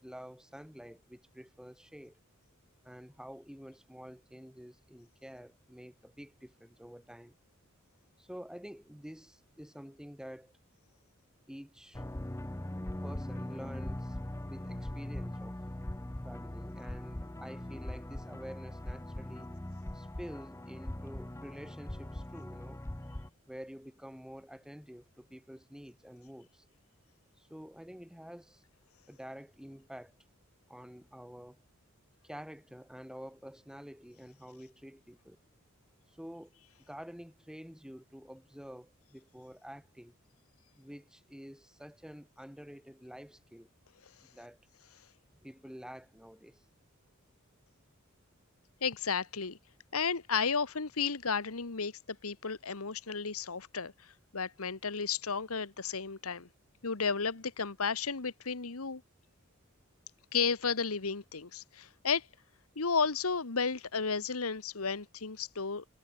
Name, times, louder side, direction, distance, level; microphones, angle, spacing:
voice 1, 0.0-2.2 2.8-7.3 8.2-10.6 11.5-12.0 13.0-14.2 14.4-15.6 16.2-19.5 19.9-22.8 23.5-26.6 27.4-28.6 29.1-30.2 30.7-31.6 32.2-35.4 36.1-36.6 36.9-40.2 40.8-43.7 44.3-44.6 45.4-46.6, equal, 5° right, 1.9 m, -49 dB
sound 1, 11.9-23.3, left 1 dB, 15° left, 0.7 m, -41 dB
voice 2, 48.8-49.6 49.9-53.9 54.3-56.5 56.8-59.0 60.3-62.3 62.8-65.8, left 5 dB, 85° left, 1.4 m, -33 dB
head